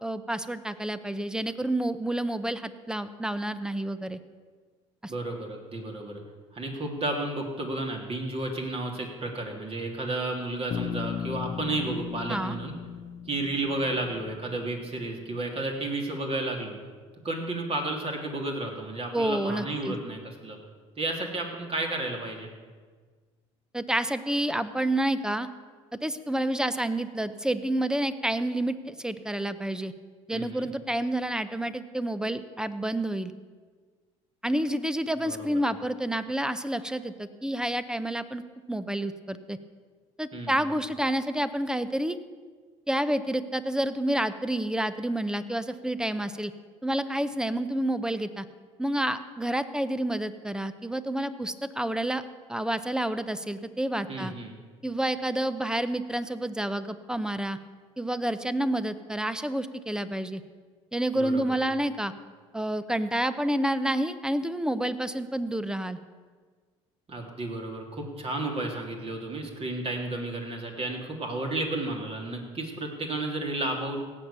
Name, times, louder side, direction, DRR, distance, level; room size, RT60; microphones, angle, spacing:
voice 1, 0.0-4.2 5.0-5.1 12.3-12.6 19.1-20.0 23.7-25.5 26.0-29.9 30.3-33.3 34.4-38.4 38.7-39.6 40.2-42.2 42.9-46.5 46.8-48.4 48.8-52.2 52.5-54.3 54.8-57.6 58.0-60.4 60.9-62.1 62.5-66.0, right 1 dB, 5° right, 13 dB, 0.8 m, -29 dB
voice 2, 5.1-6.2 6.5-12.7 13.3-16.8 17.2-20.6 21.0-22.5 30.3-30.7 35.2-35.6 40.3-40.7 54.1-54.5 61.1-61.4 67.1-74.0, right 2 dB, 35° right, 1 dB, 3.2 m, -32 dB
Bass guitar, 10.7-14.7, left 9 dB, 55° left, 0.5 m, -36 dB
17.0 x 7.3 x 6.9 m, 1.5 s
hypercardioid pair, 70°, 16 cm